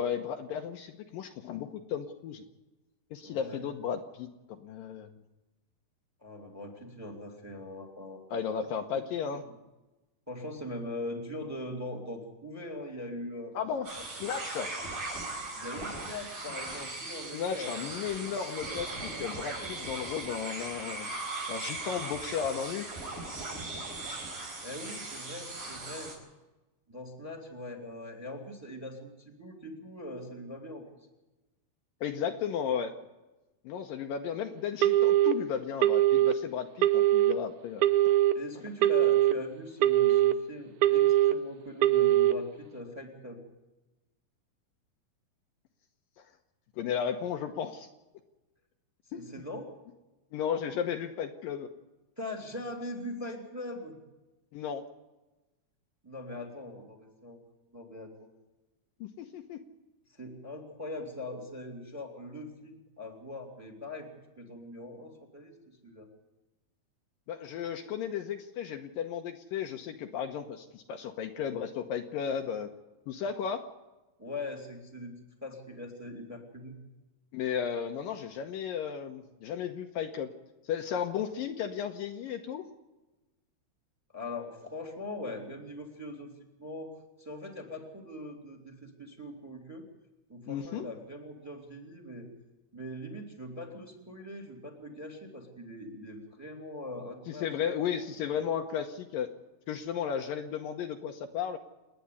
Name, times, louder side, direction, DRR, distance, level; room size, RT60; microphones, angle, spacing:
voice 1, 0.0-2.4 3.1-5.1 8.3-9.4 13.5-14.7 17.3-21.1 21.5-22.9 32.0-32.9 33.6-38.2 46.2-46.3 46.8-47.9 49.1-49.2 50.3-51.7 54.5-54.9 59.0-59.6 67.3-72.7 73.1-73.6 77.3-80.3 80.6-82.7 90.5-90.9 97.3-99.3 99.7-101.6, left 8 dB, 75° left, 5 dB, 2.5 m, -34 dB
voice 2, 3.2-3.6 6.2-8.4 9.0-9.1 10.3-13.5 14.0-14.1 15.5-17.7 24.6-26.1 26.9-31.1 38.3-43.4 49.1-49.7 52.2-54.0 56.0-57.4 57.7-58.3 60.2-64.1 64.4-66.1 74.2-75.1 75.4-76.7 84.1-86.3 86.6-89.9 90.3-92.3 92.7-97.5, left 1 dB, 5° right, 3 dB, 2.7 m, -41 dB
sound 1, 13.8-26.1, right 2 dB, 60° right, 7.1 m, -39 dB
Telephone, 34.8-35.3 35.8-36.3 36.8-37.3 37.8-38.3 38.8-39.3 39.8-40.3 40.8-41.3 41.8-42.3, right 14 dB, 80° right, 1.7 m, -22 dB
28.5 x 10.0 x 9.6 m, 1.1 s
omnidirectional pair, 4.5 m